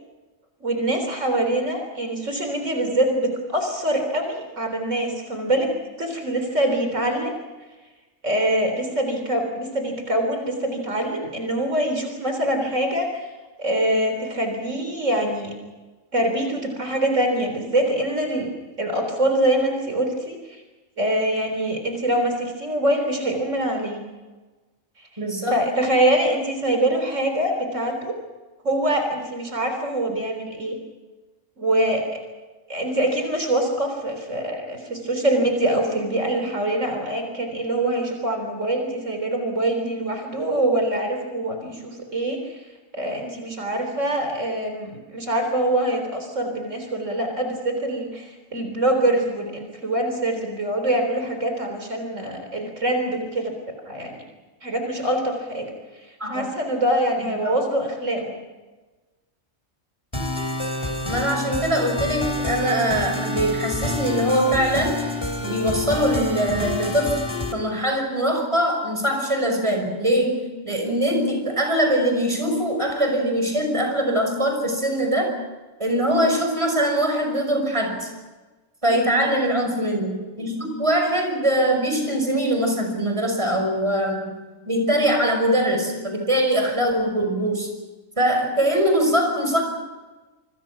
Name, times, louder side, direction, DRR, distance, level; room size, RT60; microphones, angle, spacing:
voice 1, 0.6-5.7 6.0-7.4 8.2-13.1 13.6-15.5 16.1-18.5 18.8-20.6 21.0-24.0 25.5-28.2 28.6-30.8 31.6-32.0 32.7-42.6 42.9-53.5 53.9-54.2 54.6-55.7 56.3-58.3 78.9-79.2, right 1 dB, 70° right, 5 dB, 4.2 m, -24 dB
voice 2, 25.2-25.6 56.2-56.5 57.4-57.6 61.1-65.0 65.4-67.2 67.5-75.3 75.8-78.1 78.8-84.3 84.7-87.7 88.2-89.6, right 1 dB, 25° right, 3 dB, 5.9 m, -22 dB
sound 1, 60.1-67.5, left 2 dB, 20° left, 3.3 m, -27 dB
27.0 x 25.0 x 6.1 m, 1.2 s
omnidirectional pair, 1.3 m